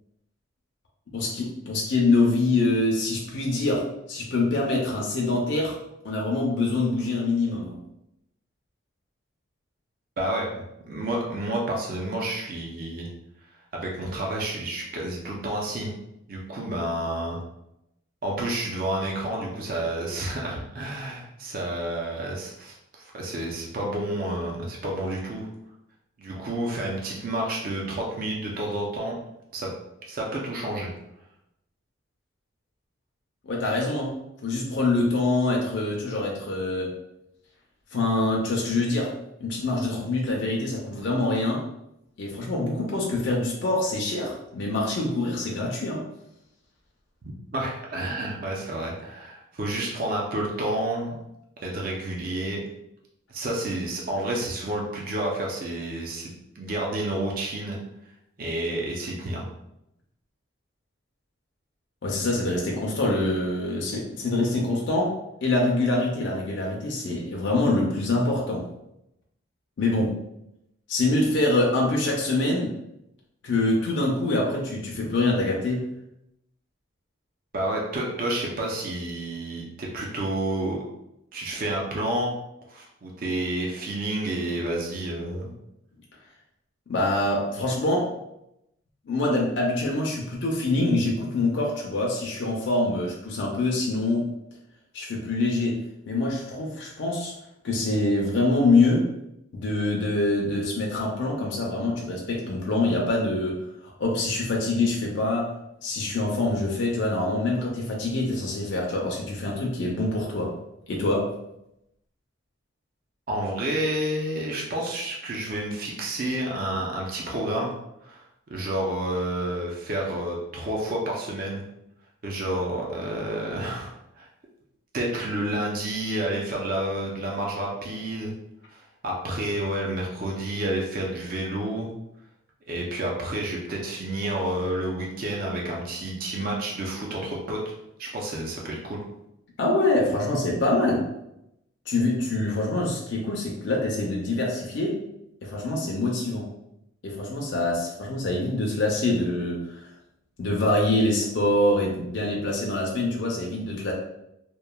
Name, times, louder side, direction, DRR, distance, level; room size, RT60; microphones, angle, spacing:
voice 1, 1.1-5.8 6.0-7.8 33.4-36.9 37.9-39.1 39.4-41.7 42.2-46.1 62.0-68.7 69.8-70.2 70.9-72.8 73.4-75.9 86.9-88.1 89.1-94.3 94.9-97.3 97.6-99.1 99.5-103.6 104.0-105.5 105.8-110.5 110.9-111.3 139.6-141.1 141.9-145.0 145.4-146.5 147.0-149.9 150.4-153.9, left 2 dB, 65° left, -2 dB, 0.4 m, -25 dB
voice 2, 10.2-10.5 10.9-13.1 13.7-15.9 16.3-17.4 18.2-25.5 26.2-29.2 29.5-29.7 30.1-30.9 47.2-51.2 51.6-52.6 53.3-57.8 58.4-59.5 77.5-80.8 81.3-82.3 82.7-85.5 113.3-117.7 118.0-121.6 122.2-124.3 124.9-128.3 128.7-131.9 132.7-137.7 138.0-139.0, right 1 dB, 45° right, -2 dB, 0.4 m, -30 dB
2.9 x 2.1 x 2.2 m, 0.83 s
head